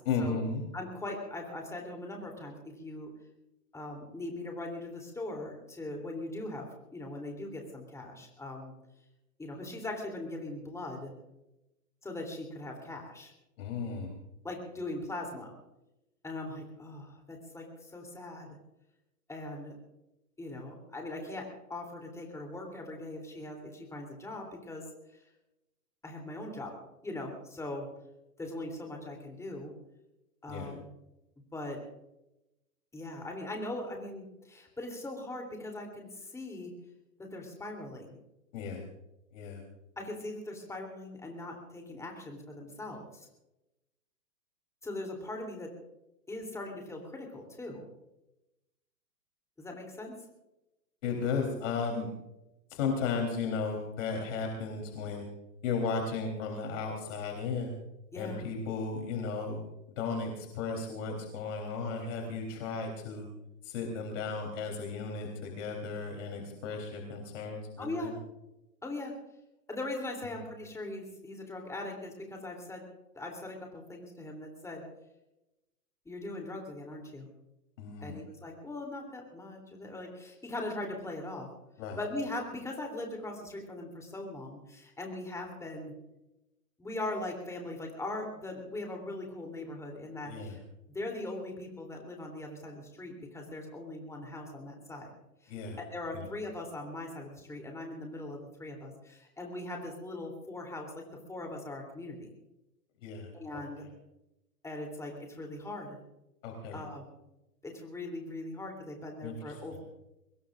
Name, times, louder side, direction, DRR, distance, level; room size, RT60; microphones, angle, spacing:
voice 1, 0.1-0.6 13.6-14.1 30.5-30.7 38.5-38.8 39.3-39.6 51.0-52.1 52.7-55.3 55.6-57.7 58.1-59.6 60.0-63.3 63.6-68.1 77.8-78.2 81.8-82.0 90.3-90.6 95.5-95.8 96.1-96.3 103.0-103.3 106.4-106.8 109.2-109.6, left 4 dB, 50° left, 2 dB, 3.7 m, -35 dB
voice 2, 0.7-3.1 3.7-8.7 9.4-11.1 12.0-13.3 14.4-15.5 16.2-18.6 19.3-19.7 20.4-24.8 26.0-26.8 27.0-27.9 28.4-29.7 30.4-30.8 31.5-31.8 32.9-36.7 37.2-38.2 40.0-43.3 44.8-45.7 46.3-47.9 49.6-50.1 58.1-58.4 67.8-68.1 68.8-69.1 69.7-72.8 73.1-74.8 76.0-77.3 78.0-81.5 82.0-85.9 86.8-90.6 90.9-95.1 95.4-95.6 95.9-101.0 101.3-102.3 103.3-103.8 104.6-106.0 106.7-107.1 107.6-109.8, left 2 dB, 5° left, 2 dB, 3.2 m, -40 dB
23.5 x 21.0 x 2.5 m, 0.94 s
hypercardioid pair, 130°, 48 cm